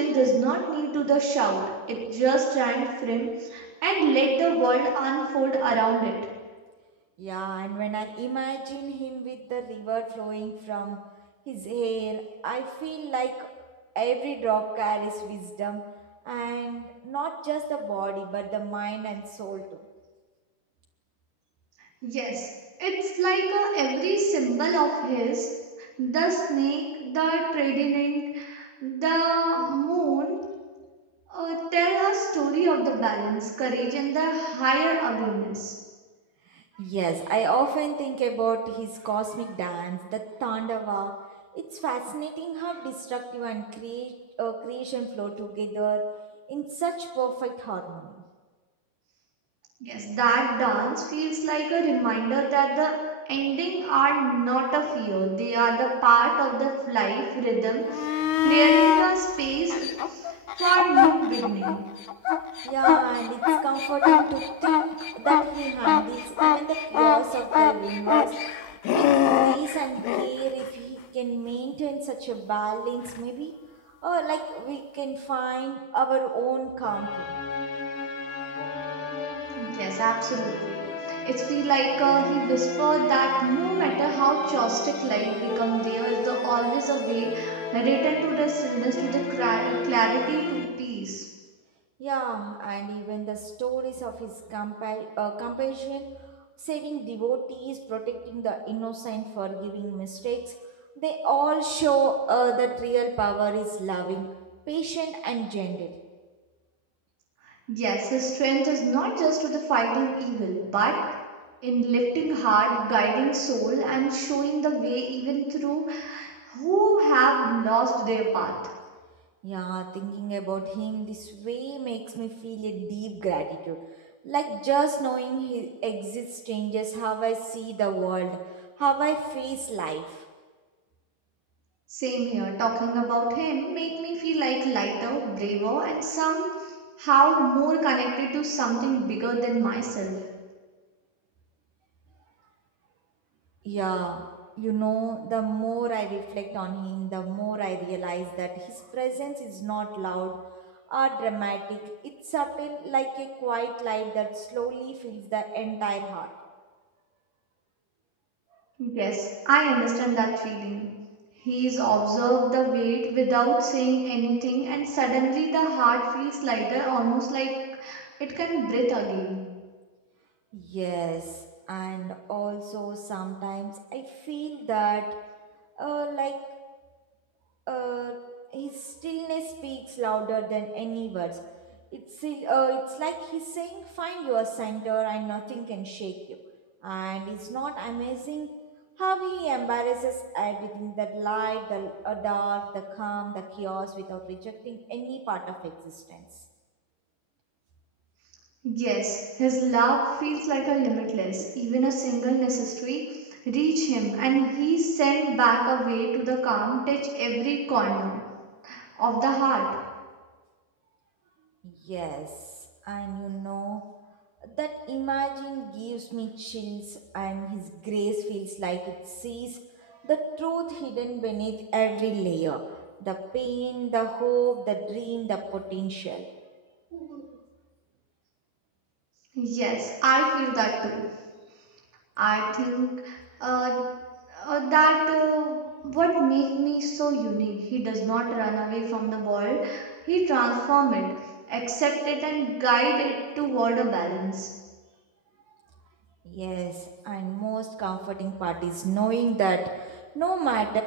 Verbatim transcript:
does not need to the shout. It just giant frame and let the world unfold around it. Yeah, and when I imagine him with the river flowing from his hair, I feel like every drop carries wisdom and not just the body but the mind and soul too. Yes, it's like a, every symbol of his, the snake, the trident, the moon, uh, tell a story of the balance, courage, and the higher awareness. Yes, I often think about his cosmic dance, the Tandava. It's fascinating how destructive and create, uh, creation flow together in such perfect harmony. Yes, that dance feels like a reminder that the ending are not a fear. They are the part of the life rhythm, clearing the space for new beginning. Yeah, and it's comforting to think that he handles even the chaos of the universe with grace and care. If he can maintain such a balance, maybe, or like we can find our own calm too. Yes, absolutely. It's feel like uh, he whispered that no matter how chaotic life become, there is the always a way return to the stillness, to the cla- clarity, to peace. Yeah, and even the stories of his compa- uh, compassion, saving devotees, protecting the innocent, forgiving mistakes, they all show uh, that real power is loving, patient, and gentle. Yes, his strength is not just to the fighting evil, but in lifting heart, guiding soul, and showing the way even through who have lost their path. Yeah, thinking about him this way makes me feel a deep gratitude. Like just knowing he exists changes how I see the world, how I face life. Same here, talking about him make me feel like lighter, braver, and somehow more connected to something bigger than myself. Yeah, you know, the more I reflect on him, the more I realize that his presence is not loud or dramatic. It's subtle, like a quiet light that slowly fills the entire heart. Yes, I understand that feeling. He's observed the weight without saying anything, and suddenly the heart feels lighter, almost like it can breathe again. Yes, and also sometimes I feel that, uh, like, uh, his stillness speaks louder than any words. It's, uh, it's like he's saying, find your center and nothing can shake you. And it's not amazing how he embarrasses everything, that light, the uh, dark, the calm, the chaos without rejecting any part of existence. Yes, his love feels like a limitless. Even a single necessary reach him, and he sent back away to the calm, touch every corner of the heart. Yes, and you know, that imagine gives me chills, and his grace feels like it sees the truth hidden beneath every layer, the pain, the hope, the dream, the potential. Yes, I feel that too. I think uh, uh, that uh, what make me so unique. He does not run away from the world. He transform it, accept it, and guide it toward a balance. Yes, and most comforting part is knowing that no matter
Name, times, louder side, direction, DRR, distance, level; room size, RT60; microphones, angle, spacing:
voice 1, 0.0-1.6 1.9-6.2 22.0-22.5 22.8-25.5 25.8-30.4 31.3-35.7 49.8-52.9 53.3-60.3 60.6-61.8 79.5-80.8 81.1-91.3 107.7-110.9 111.6-118.5 131.9-140.2 158.8-160.9 161.4-167.5 167.8-169.4 198.6-203.2 203.5-208.2 208.6-209.7 229.4-231.0 232.2-233.8 234.3-235.6 235.8-241.1 241.5-244.5, right 5 dB, 55° right, -2 dB, 5.8 m, -25 dB
voice 2, 7.2-11.0 11.5-13.5 14.0-15.8 16.2-19.8 36.5-41.2 41.5-46.2 46.5-48.2 62.6-68.4 68.9-73.5 74.0-77.4 92.0-96.1 96.6-100.6 101.0-104.3 104.7-105.9 119.4-123.8 124.2-130.2 143.7-144.3 144.6-150.4 150.9-156.3 170.5-175.2 175.8-176.4 177.7-178.2 178.5-181.4 181.9-186.4 186.8-188.5 189.0-195.7 196.1-196.2 201.4-201.5 211.6-212.3 212.8-213.8 214.4-222.7 223.0-226.3 226.9-227.3 246.3-250.8, right 6 dB, 85° right, 5 dB, 1.8 m, -29 dB
sound 1, 57.9-59.1 59.7-61.8 62.1-70.3 73.1-73.2, left 12 dB, 80° left, 3.4 m, -21 dB
sound 2, 76.8-90.6, left 4 dB, 50° left, 3.8 m, -33 dB
22.5 x 22.5 x 9.1 m, 1.4 s
omnidirectional pair, 5.9 m